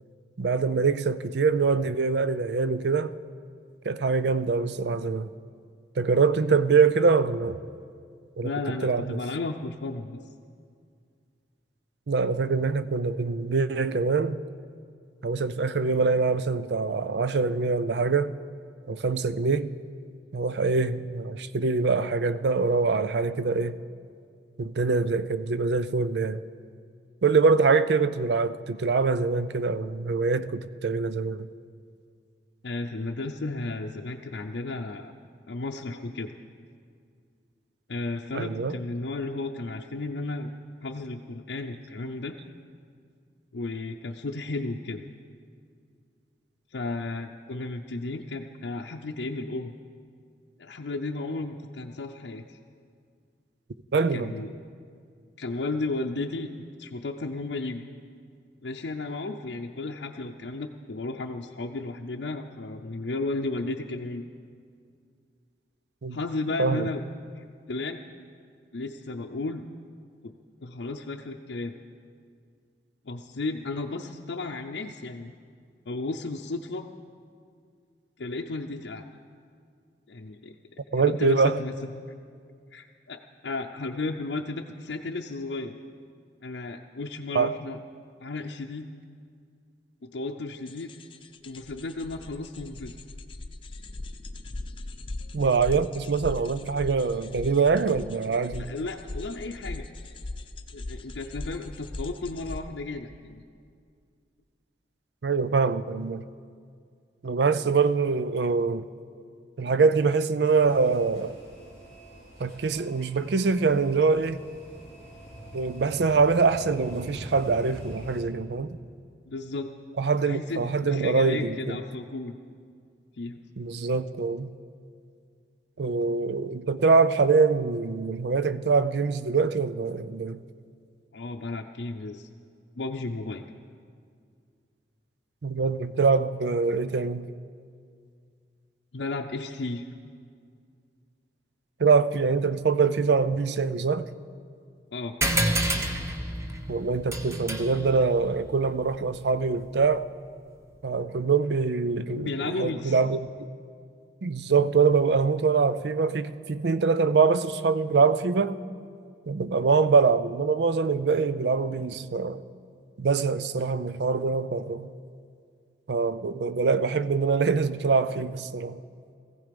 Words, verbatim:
بعد ما نكسب كتير نقعد نبيع بقى للعيال وكده. كانت حاجة جامدة أوي الصراحة زمان. أنت جربت أنت تبيع كده ولا ولا لا كنت لا انا كنت بتلعب بس؟ بلعبها في مشروبها بس. لا أنا فاكر إن إحنا كنا بنبيع كمان. أو مثلا في آخر اليوم ألاقي بقى مثلا بتاع عشرة جنيه ولا حاجة، أو خمسة جنيه. أروح إيه أشتري لي بقى حاجات بقى وأروق على حالي كده إيه. الدنيا زي كانت بتبقى زي الفل يعني. قول لي برضه حاجات كده كنت بتلعب كنت بتلعبها زمان كده، أو هوايات كنت بتعملها زمان. آه، في المدرسة آه، زمان كان عندنا مسرح وكده. آه، فأنا كنت أيوه. من النوع اللي هو كانوا عارفين إن أنا حافظ القرآن والكلام ده، وكان صوتي حلو كده. فكنا مبتدئين، كان آه، حفلة عيد الأم. الحفلة دي أنا عمري ما كنت هنساها في حياتي. غني ولا كان إيه؟ كان والدي ووالدتي ما كنتش متوقع إن هم يجوا. ماشي، أنا معروف يعني كل حفلة والكلام ده كنت بروح أنا وأصحابي لوحدنا، فمن غير والدي ووالدتي كانوا يجوا. حظي بقى إن فاهمك. أنا طلعت لسه بقول، كنت خلاص في آخر الكلام. بصيت أنا باصص طبعا على الناس يعني، ببص بالصدفة فلقيت والدتي قاعدة يعني. عملت حتى إيه نفسك بقى؟ مثلا، آه، حرفيا في الوقت ده كنت ساعتها لسه صغير. أنا وشي مرة واحدة عرق شديد وتوتر شديد، وما صدقت إن أنا خلصت ونزلت. ما عيطتش مثلا أو عملت حاجة غريبة يعني ولا عادي؟ لا ولا أي حاجة. أنت أنت فاهم، أنت التوتر مرة واحدة جالك يعني. أيوة فاهمك عامة. أنا بحس برضه آه، الحاجات دي بحس إن أنا بتكسف، مش بتكسف يعني اللي هو إيه. بحس إن أنا هعملها أحسن لو مفيش حد عارفني أو حاجة زي كده فاهم؟ بالظبط. أو حد من تحس أو حد من بخجلان قرايبي كده كده. أو خجول فيها. بالظبط أه. آه، أنت بتلعب حاليا من هواياتك، بتلعب جيمز دلوقتي ولا ولا إيه؟ أه، بلعب جيمز، بابجي موبايل. بجد بتلعب آه، إيه تاني؟ بلعب اف سي. بتلعب في يعني أنت بتفضل فيفا عن بيس يعني صح؟ اه. والله انت بتفهم بجد. انا كل ما اروح مع اصحابي وبتاع آه، كلهم بي... بيلعبوا بيحب- بيس. بيلعبوا. بالظبط. وانا ببقى هموت والعب فيفا في في اتنين تلاته اربعه بس اصحابي بيلعبوا فيفا. ببقى معاهم بلعب، انما معظم الباقي بيلعبوا بيس. فبزهق الصراحه من الحوار ده. ف... ف... ب- ب- بحب ان انا الاقي ناس بتلعب فيفا الصراحه.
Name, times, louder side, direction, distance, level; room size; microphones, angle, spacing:
voice 1, 0.4-3.1 3.8-5.3 6.0-7.7 8.4-8.5 8.8-9.2 12.1-14.4 15.2-18.3 18.9-19.7 20.3-23.8 24.6-26.4 27.2-31.5 38.3-38.8 53.9-54.3 66.0-66.2 66.6-66.9 80.9-81.6 87.3-87.5 95.3-98.7 105.2-106.2 107.2-108.9 109.6-111.4 112.4-114.4 115.5-118.8 120.0-121.8 123.6-124.5 125.8-130.4 135.4-137.3 141.8-144.1 146.7-150.1 150.8-153.2 154.2-158.6 159.3-162.4 163.0-164.9 165.9-168.8, right 4 dB, 70° right, 0.5 m, -24 dB
voice 2, 8.4-10.2 32.6-35.1 35.5-36.3 37.9-40.5 40.8-42.4 43.5-45.0 46.7-49.7 50.6-52.6 54.1-54.5 55.4-56.5 56.8-57.8 58.6-64.2 66.1-67.0 67.4-68.0 68.7-69.6 70.2-70.3 70.6-71.7 73.0-75.3 75.9-76.9 78.2-79.1 80.1-80.6 80.9-81.9 82.7-85.7 86.4-87.8 88.2-88.9 90.0-90.9 91.4-92.9 98.6-99.9 100.7-103.4 119.3-119.7 120.3-122.4 123.2-123.4 131.1-132.3 132.8-133.4 138.9-139.9 144.9-145.2 152.1-153.0, left 3 dB, 80° left, 0.6 m, -34 dB
sound 1, 90.7-102.6, left 2 dB, 30° left, 0.6 m, -39 dB
sound 2, 110.4-118.2, equal, 40° right, 3.2 m, -45 dB
sound 3, 145.2-150.1, right 1 dB, 15° right, 0.9 m, -30 dB
17.5 x 15.5 x 5.2 m
head